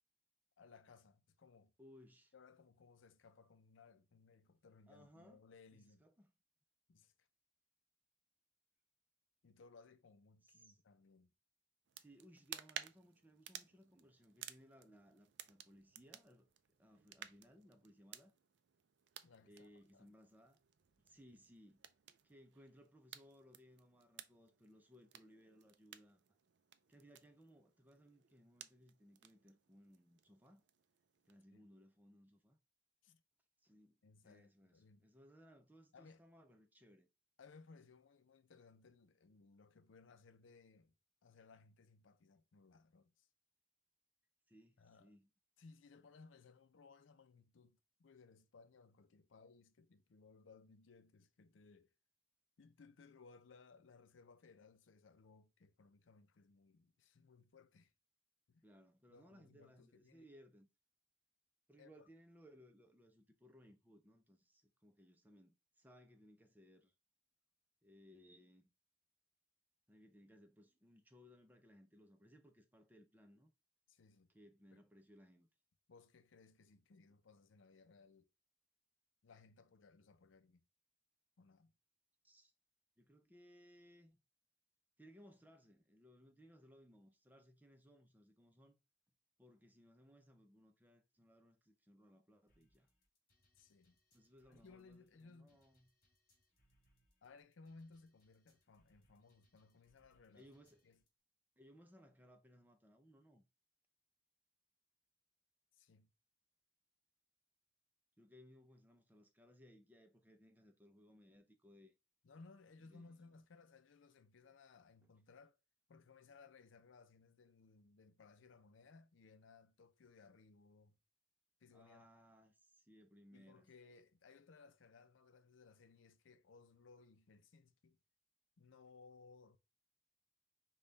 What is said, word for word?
a la casa. Es como, Uy. y ahora como cómo se escapa con, una, con un helicóptero gigante, una Ajá. doble ¿Y se hélice. escapa? Y se escapa. Y todo lo hace como muy clean también. Sí, uy, digamos, me gusta mucho, me gusta mucho la conversión que tiene la, la, la, la policía al, al, al final, la policía mala, La que está eh, que está embarazada. embarazada. Sí, sí, que encuentra al profesor, lo tiene, lo amarra, todo, después lo suelta, lo libera, lo ayuda. Que al final quedan como, ¿te acuerdas también que en un momento que se tienen que meter como en un sofá? Que hacen como un doble fondo en un sofá. Sí, Exacto. eso, eso. Sí. Eso, eso, eso, todo A todo mí, está mal, pero es chévere. a mí me pareció muy, muy interesante el- el- lo que pudieron hacer de hacer a la gente simpatizar con los ladrones. Sí, Ah, sí. sí, si te pones a pensar en un robo de esa magnitud, pues en España o en cualquier país que te impriman más billetes, que te intenten robar la, la Reserva Federal, eso es algo que económicamente es muy, muy fuerte. Claro, pero Los, no, la los gente, la impactos que gente se tiene. divierten. Porque igual Epa, tienen lo de, lo, lo- lo de su tipo Robin Hood, ¿no? Entonces, eh, como que ellos también saben que tienen que hacer, eh, saben que tienen que hacer pues un show también para que la gente los aprecie, porque es parte del plan, ¿no? sí, sí. Que tener Pero, aprecio de la gente. ¿vos qué crees que si, que si eso pasase en la vida real, la gente apoyar, los apoyaría? O nada. Yo creo que tienen que mostrarse, eh, lo mismo tienen que hacer lo mismo, mostrarse quiénes son, mostrarse cómo son, porque si no se muestran, pues uno crea que son ladrones que se quisieron robar la plata y ya. Sí. Entonces, pues a lo Pero mejor igual va a ellos, ser como, ellos- no. a ver en qué momento se convierten fam- en famosos, cuando comienzan a revelar Ellos, sus muest- riquezas. ellos muestran la cara apenas matan a uno, ¿no? Sí, Creo que ahí mismo comienzan a mostrar las caras y ahí ya, porque ahí tienen que hacer todo el juego mediático de, no, no, ellos no muestran de... las caras, a ellos los empiezan a, a encontrar porque comienzan a revisar grabaciones del, del Palacio de la Moneda y ven a Tokio de arriba pisoneando. Ah, sí, de Y primeras. porque hay otra de las cagadas más grandes de la serie es que Oslo y Helsinki no,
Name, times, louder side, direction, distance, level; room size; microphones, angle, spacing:
voice 1, 0.6-1.7 2.3-6.0 6.9-7.3 9.4-11.3 19.2-20.1 31.5-31.7 33.0-33.2 34.0-35.1 35.9-36.2 37.4-40.9 41.2-43.3 44.8-45.1 45.6-51.9 52.6-57.9 58.5-58.7 59.1-60.3 61.8-62.1 73.9-74.3 74.7-74.8 75.9-78.3 79.2-80.6 81.4-81.7 93.6-94.0 94.5-95.6 97.2-100.5 100.8-101.0 105.7-106.1 112.2-115.6 115.9-121.0 121.6-122.1 123.3-128.0 128.6-129.6, left 4 dB, 90° left, 0.5 m, -63 dB
voice 2, 1.8-2.3 4.9-5.4 5.7-6.3 10.4-10.8 12.0-16.5 16.8-18.3 19.4-20.6 21.0-21.9 22.2-26.2 26.9-30.6 31.3-32.6 33.6-34.0 34.2-37.1 44.5-45.3 58.6-60.7 61.7-66.9 67.8-68.7 69.9-73.5 74.3-75.5 82.2-82.5 83.0-84.2 85.0-88.8 89.4-92.9 94.1-95.9 100.3-100.8 101.6-103.4 108.2-111.9 112.9-113.3 121.7-123.7, equal, 10° right, 0.5 m, -64 dB
sound 1, 11.9-31.4, right 10 dB, 70° right, 0.4 m, -57 dB
sound 2, 92.5-101.1, equal, 50° left, 2.4 m, -78 dB
5.3 x 2.3 x 3.9 m
head